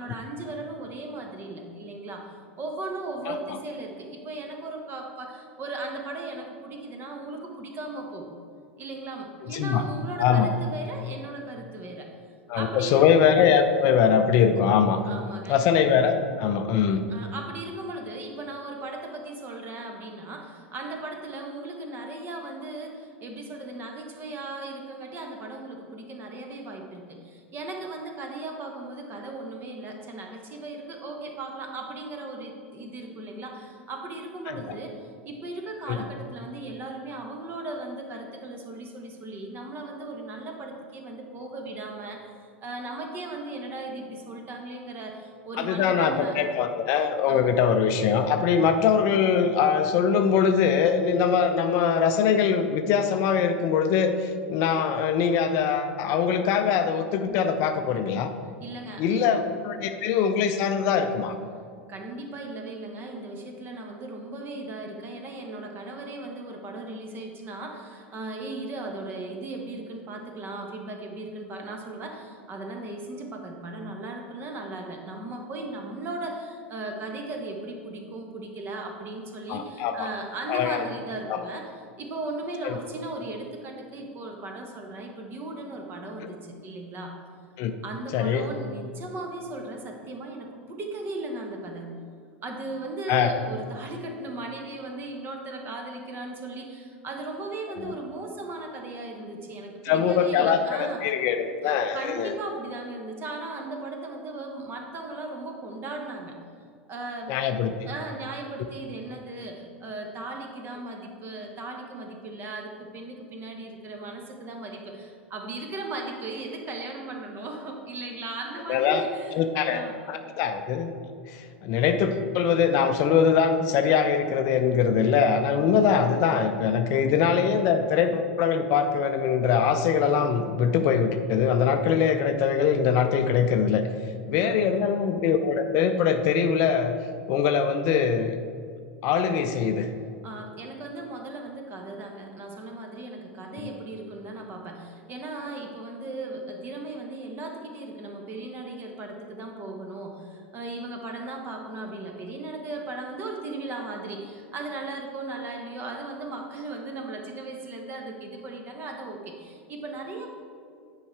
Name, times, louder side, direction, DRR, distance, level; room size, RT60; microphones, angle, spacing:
voice 1, 0.0-8.4 8.8-12.1 12.5-13.0 15.0-15.6 17.1-42.2 42.6-46.4 47.3-47.5 58.6-59.3 61.9-87.2 87.8-91.9 92.4-101.0 101.6-106.4 106.9-107.4 107.8-119.4 119.7-120.0 134.4-134.9 140.2-160.3, right 2 dB, 30° right, 3 dB, 1.3 m, -37 dB
voice 2, 9.5-9.8 10.2-10.5 12.5-15.0 15.5-17.0 34.5-34.6 35.9-36.0 45.6-58.3 59.0-61.3 79.5-80.1 80.5-80.9 81.3-81.4 82.6-82.7 86.2-86.3 87.6-87.7 88.1-88.4 93.1-93.3 97.8-97.9 99.8-102.3 107.3-107.9 118.7-119.0 119.3-119.8 120.1-120.9 121.3-133.8 134.3-137.0 137.3-138.4 139.0-139.9, left 7 dB, 45° left, 8 dB, 0.5 m, -22 dB
9.7 x 4.7 x 4.6 m, 2.2 s
figure-of-eight pair, 80°, 7 cm